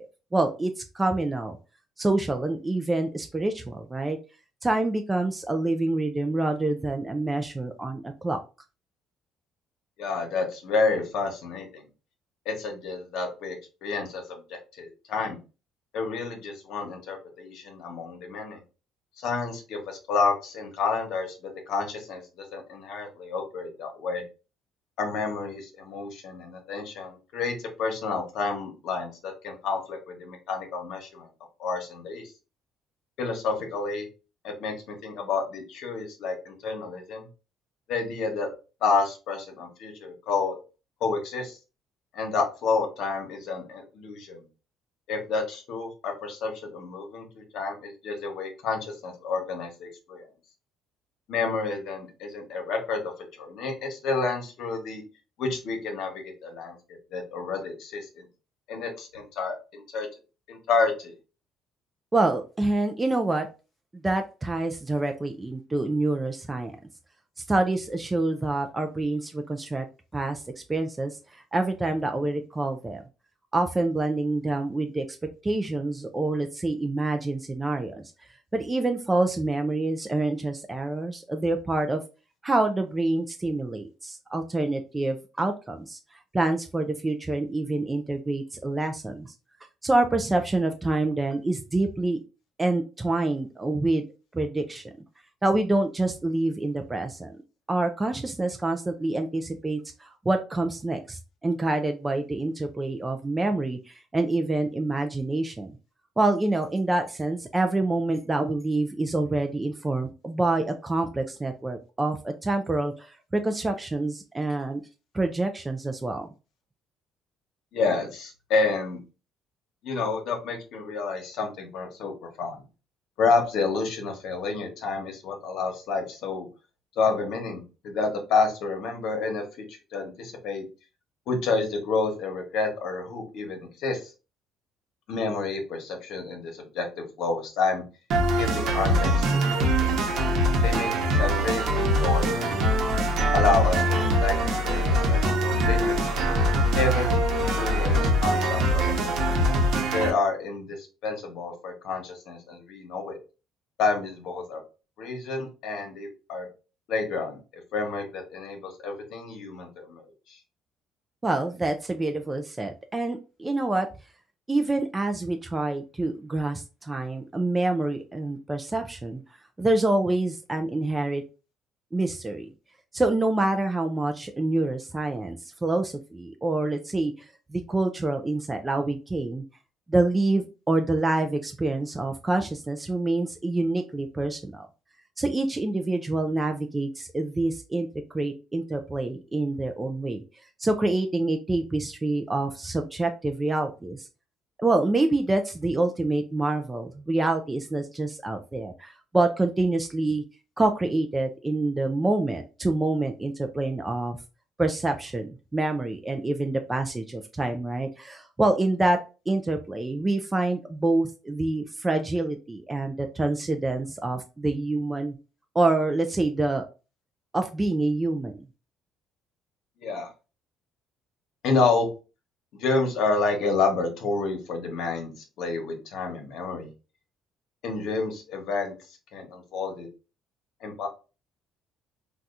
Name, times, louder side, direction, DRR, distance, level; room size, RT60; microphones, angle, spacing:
voice 1, 0.0-1.6 2.0-4.2 4.6-8.4 62.1-63.5 64.0-66.8 67.4-69.8 70.1-70.4 70.7-73.0 73.5-75.0 75.4-78.0 78.5-82.0 82.4-89.3 89.8-92.2 92.6-94.0 94.3-94.8 95.4-97.3 97.7-105.7 106.2-114.8 115.1-116.3 161.2-163.9 164.5-169.2 169.6-171.2 171.9-172.5 172.9-177.1 177.5-179.4 179.9-184.7 185.2-187.9 188.1-190.2 190.6-194.1 194.6-200.2 200.6-204.2 204.6-209.0 209.3-215.2 215.5-216.7 217.3-218.3, right 2 dB, 15° right, 5 dB, 0.3 m, -26 dB
voice 2, 10.0-11.8 12.4-15.4 15.9-18.6 19.2-24.2 25.0-31.3 31.6-32.2 33.2-34.1 34.4-37.3 37.9-38.5 38.8-40.6 41.0-41.6 42.1-44.4 45.1-50.3 51.3-53.1 53.4-55.0 55.4-56.7 57.1-58.3 58.7-60.1 60.5-61.1 117.7-119.0 119.8-122.6 123.2-126.5 127.0-130.6 131.3-134.1 135.1-137.8 138.3-139.5 139.8-140.1 140.6-142.6 143.3-145.2 145.5-146.1 146.7-147.2 147.5-149.4 149.9-153.2 153.8-154.6 155.0-156.5 156.9-157.4 157.7-160.4 219.8-220.1 221.4-221.9 222.5-226.7 227.6-228.7 229.1-229.9 230.6-230.9, left 4 dB, 75° left, 3 dB, 1.0 m, -29 dB
sound 1, 138.1-150.1, equal, 65° right, 0.9 m, -23 dB
4.0 x 2.3 x 2.4 m, 0.32 s
cardioid pair, 105°, 0 cm